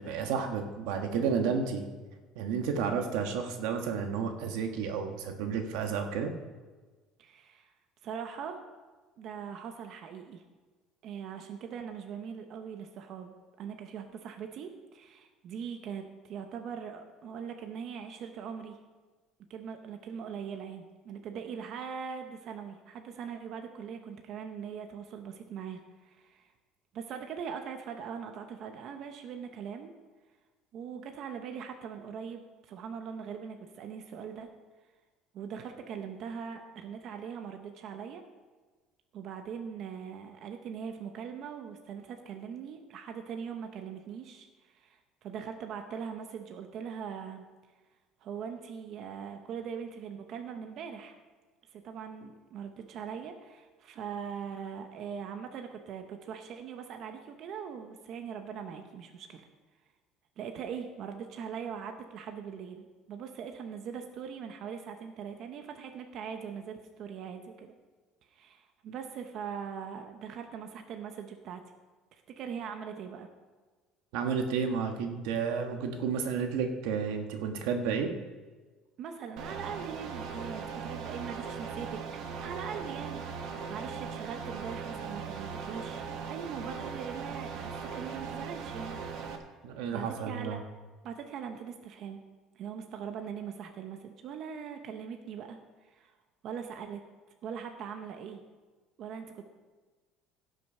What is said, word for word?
يا صاحبي بعد كده ندمتي ان انت اتعرفتي على الشخص ده مثلا ان هو اذاكي او سبب لك في اذى او كده؟ بصراحة ده حصل حقيقي. آه، عشان كده انا مش بميل قوي للصحاب. انا كانت في واحدة صاحبتي، دي كانت يعتبر اقول لك ان هي عشرة عمري. كلمة كلمة قليلة يعني، من ابتدائي لحد ثانوي، حتى ثانوي بعد الكلية كنت كمان ليا تواصل بسيط معاها. بس بعد كده هي قطعت فجأة وانا قطعت فجأة، مبقاش بينا كلام. وجت على بالي حتى من قريب، سبحان الله ان غريب انك بتسألني السؤال ده. ودخلت كلمتها، رنيت عليها ما ردتش عليا. وبعدين آه، قالت ان هي في مكالمة واستنتها تكلمني لحد تاني يوم ما كلمتنيش. فدخلت بعت لها مسج وقلت لها: هو انتي آه، كل ده يا بنتي في المكالمة من امبارح؟ بس طبعا ما ردتش عليا. ف آه، عامة انا كنت كنت وحشاني وبسأل عليكي وكده، بس يعني ربنا معاكي مش مشكلة. لقيتها ايه، ما ردتش عليا وقعدت لحد بالليل ببص، لقيتها منزله ستوري من حوالي ساعتين تلاتة، يعني هي فتحت نت عادي ونزلت ستوري عادي وكده. بس فدخلت مسحت المسج بتاعتي. تفتكر هي عملت ايه بقى؟ عملت ايه؟ ما اكيد آه، ممكن تكون مثلا قالت لك آه، انت كنت كاتبه ايه. مثلا على الاقل يعني ايه انت كنت كاتبه ايه، معلش نسيتك على الاقل يعني. معلش اتشغلت امبارح مثلا ما كلمتكيش. اي مبرر ما حسيت ان هي ما تزعلش يعني. ايه اللي بعتتلي حصل على بقى؟ بعتتلي على ميتين استفهام. يعني هو مستغربه ان انا ليه مسحت المسج، ولا كلمتني بقى، ولا سألت، ولا حتى عامله ايه، ولا انت كنت.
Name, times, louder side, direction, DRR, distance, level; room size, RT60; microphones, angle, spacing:
voice 1, 0.0-1.8 2.3-6.3 74.1-78.1 89.6-90.6, right 6 dB, 85° right, 5 dB, 1.4 m, -31 dB
voice 2, 7.2-7.7 8.0-8.6 9.2-10.4 11.0-18.8 19.5-26.5 26.9-29.9 30.7-34.5 35.3-38.2 39.1-47.4 48.2-51.2 51.7-59.5 60.4-67.7 68.3-71.6 72.4-73.3 79.0-88.9 89.9-90.7 91.0-92.2 92.6-96.1 96.4-97.0 97.4-98.4 99.0-99.4, right 7 dB, 45° right, 5 dB, 0.9 m, -41 dB
sound 1, 79.4-89.4, right 5 dB, 60° right, 1.3 m, -39 dB
16.5 x 6.5 x 5.5 m, 1.3 s
cardioid pair, 170°, 0 cm